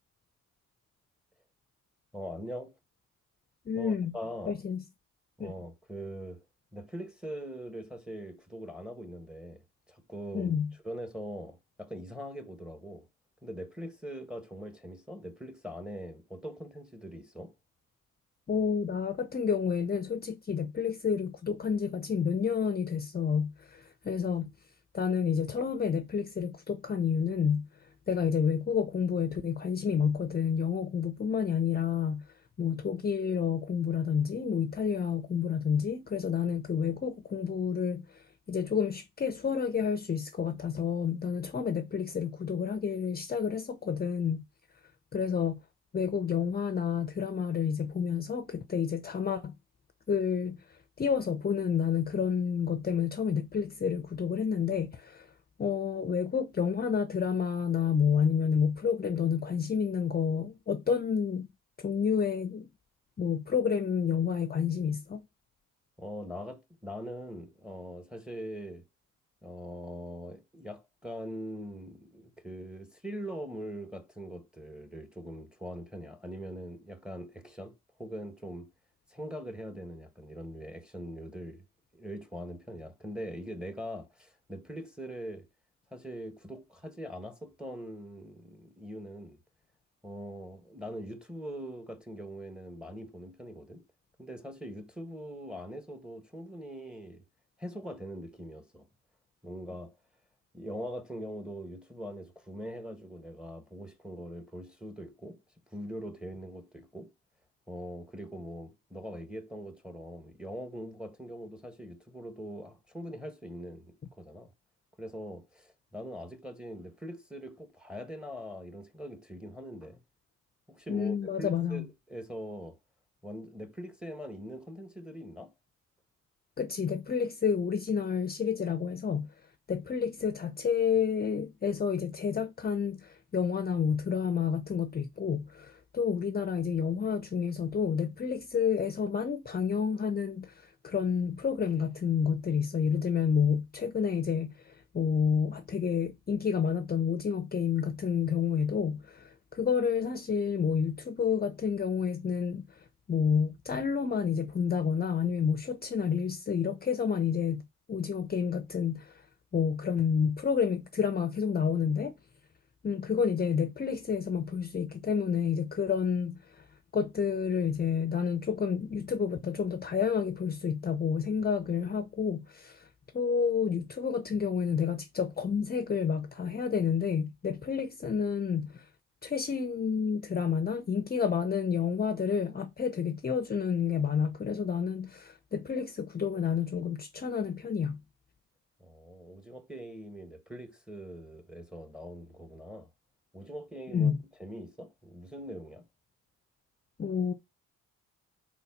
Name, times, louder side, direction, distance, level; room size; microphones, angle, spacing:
voice 1, 2.1-2.7 3.8-4.6 5.4-6.4 6.7-9.6 9.9-10.5 10.8-13.1 13.4-17.5 66.0-68.8 69.4-78.7 79.1-81.6 81.9-85.5 85.9-89.4 90.0-93.8 94.2-97.2 97.6-98.9 99.4-99.9 100.5-105.4 105.7-107.1 107.7-114.5 115.0-120.0 120.7-122.8 123.2-125.5 188.8-192.9 193.3-194.1 194.4-195.8, equal, 5° right, 1.3 m, -42 dB
voice 2, 3.7-4.1 4.5-4.8 5.4-5.5 10.3-10.7 18.5-24.5 24.9-27.7 28.1-32.3 32.6-44.4 45.1-45.6 45.9-49.5 50.1-55.3 55.6-61.5 61.8-62.7 63.2-65.2 120.9-121.8 126.6-129.3 129.7-159.2 159.5-162.1 162.8-166.6 166.9-172.9 173.1-178.9 179.2-188.0 193.9-194.2 197.0-197.3, left 7 dB, 30° left, 0.7 m, -29 dB
4.5 x 4.1 x 5.8 m
cardioid pair, 90°, 30 cm